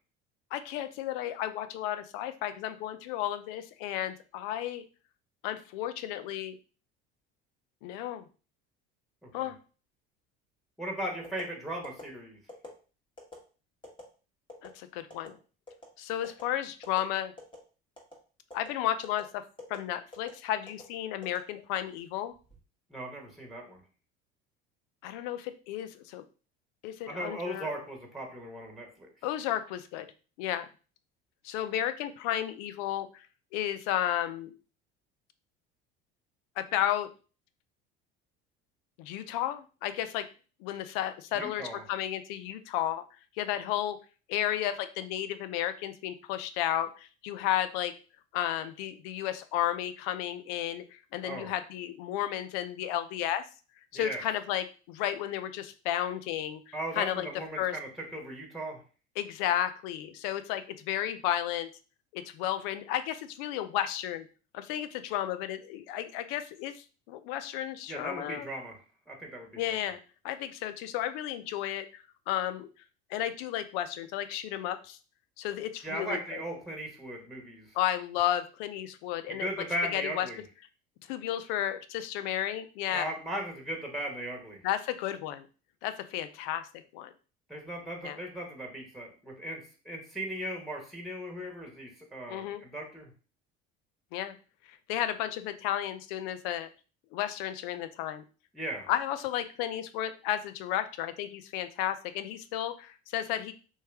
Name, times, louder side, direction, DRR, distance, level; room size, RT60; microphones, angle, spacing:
voice 1, 0.5-4.8 5.4-6.6 7.8-8.3 9.3-9.6 14.6-15.3 16.0-17.3 18.5-19.4 19.7-22.3 25.0-26.2 26.8-27.7 29.2-30.1 30.4-30.7 31.4-33.3 33.5-34.6 36.6-37.1 39.0-40.2 40.6-43.0 43.4-44.0 44.3-47.9 48.3-53.4 53.9-57.3 57.6-57.8 59.2-61.7 62.1-64.3 64.5-68.5 69.6-70.0 70.2-72.7 73.1-75.0 75.4-76.4 77.7-79.5 79.9-80.3 81.1-83.1 84.6-85.5 85.8-86.7 86.9-87.1 88.0-88.2 92.3-92.6 94.1-94.4 94.7-96.7 97.1-98.2 98.9-103.5, left 12 dB, 75° left, 11 dB, 0.5 m, -33 dB
voice 2, 10.8-12.4 22.9-23.8 27.1-29.1 41.3-41.8 51.2-51.5 53.9-54.2 56.7-58.8 67.9-68.8 69.1-69.8 75.8-77.8 79.3-80.4 82.9-84.6 87.5-89.6 89.8-93.1 98.5-98.9, right 1 dB, ahead, 1 dB, 1.4 m, -37 dB
sound 1, 11.2-11.5 11.8-12.0 12.5-12.7 13.2-13.3 13.8-14.0 14.5-14.7 15.1-15.3 15.7-15.9 16.2-16.4 16.8-17.0 17.4-17.6 18.0-18.2 18.5-18.7 19.0-19.2 19.6-19.8 20.1-20.3 20.7-20.8 21.2-21.9 22.3-22.6, left 2 dB, 15° left, 1.5 m, -46 dB
3.1 x 2.8 x 3.4 m, 0.36 s
hypercardioid pair, 80°, 29 cm